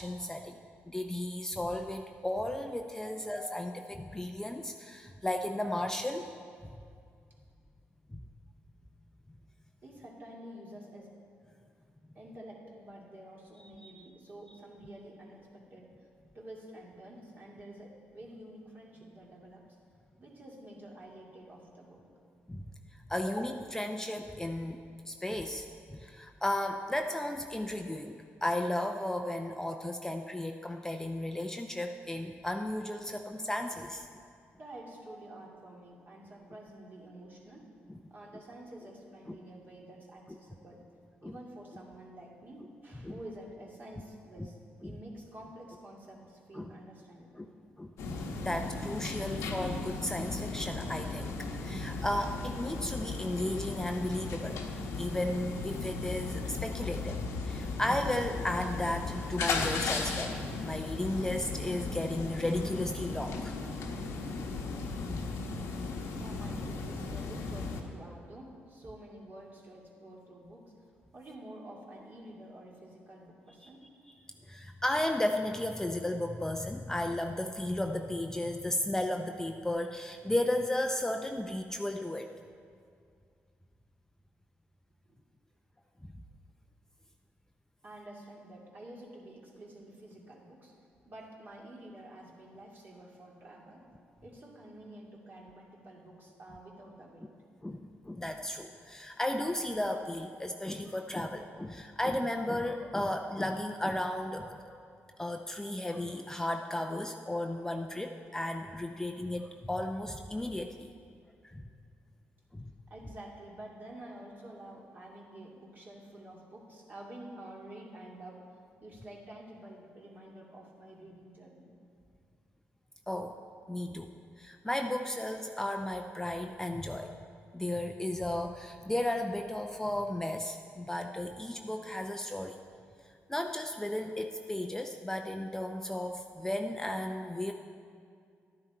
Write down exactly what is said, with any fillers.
setting. Did he solve it all with his uh, scientific brilliance, like in The Martian? He certainly uses his intellect, but there are so many re- so some really unexpected twists and turns, and there is a very unique friendship that develops, which is major highlighted of the book. A unique friendship in space. Um, that sounds intriguing. I love uh, when authors can create compelling relationship in unusual circumstances. Yeah, it's truly heartwarming and surprisingly emotional. Uh, the science is explained in a way that's accessible, even for someone like me who isn't a science whiz. It makes complex concepts feel understandable. That's crucial for good science fiction, I think. Uh, it needs to be engaging and believable, even if it is speculative. I will add that to my list as well. My reading list is getting ridiculously long. Yeah, mine too. It's a difficult to add though. So many worlds to explore through books. Are you more of an e-reader or a physical book person? I am definitely a physical book person. I love the feel of the pages, the smell of the paper. There is a certain ritual to it. I understand that. I use it to be exclusively physical books, but my e-reader has been lifesaver for travel. It's so convenient to carry multiple books uh, without the weight. That's true. I do see the appeal, especially for travel. I remember uh, lugging around uh, three heavy hardcovers on one trip and regretting it almost immediately. Exactly, but then I also love having a bookshelf full of books I've been uh, read and love. It's like tangible reminder of my reading journey. Oh, me too. My bookshelves are my pride and joy. There is a there are a bit of a mess, but uh, each book has a story. Not just within its pages, but in terms of when and where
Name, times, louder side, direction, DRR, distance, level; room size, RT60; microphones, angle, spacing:
voice 1, 0.0-6.3 8.1-8.3 13.8-14.1 22.5-22.6 23.1-24.8 25.1-34.1 41.2-41.3 43.0-43.1 44.4-44.5 44.8-44.9 46.5-46.7 47.4-47.5 47.8-47.9 48.4-54.6 55.0-60.3 60.6-63.5 65.1-65.3 74.5-82.3 97.6-110.9 111.4-111.6 112.5-112.7 123.1-123.4 123.7-124.1 124.4-127.1 127.5-132.6 133.3-137.5, left 1 dB, 10° left, 4 dB, 0.6 m, -34 dB
voice 2, 3.0-3.4 9.8-11.1 12.1-16.1 16.3-19.6 20.2-22.0 34.6-37.7 38.1-40.8 41.2-47.4 66.1-70.8 71.1-73.9 87.8-90.7 91.1-93.9 94.2-97.3 112.1-112.2 112.9-118.4 118.8-121.7, right 1 dB, 45° right, -3 dB, 2.6 m, -49 dB
sound 1, 48.0-67.8, left 3 dB, 85° left, 1.1 m, -36 dB
11.5 x 10.0 x 4.4 m, 2.3 s
supercardioid pair, 70°, 5 cm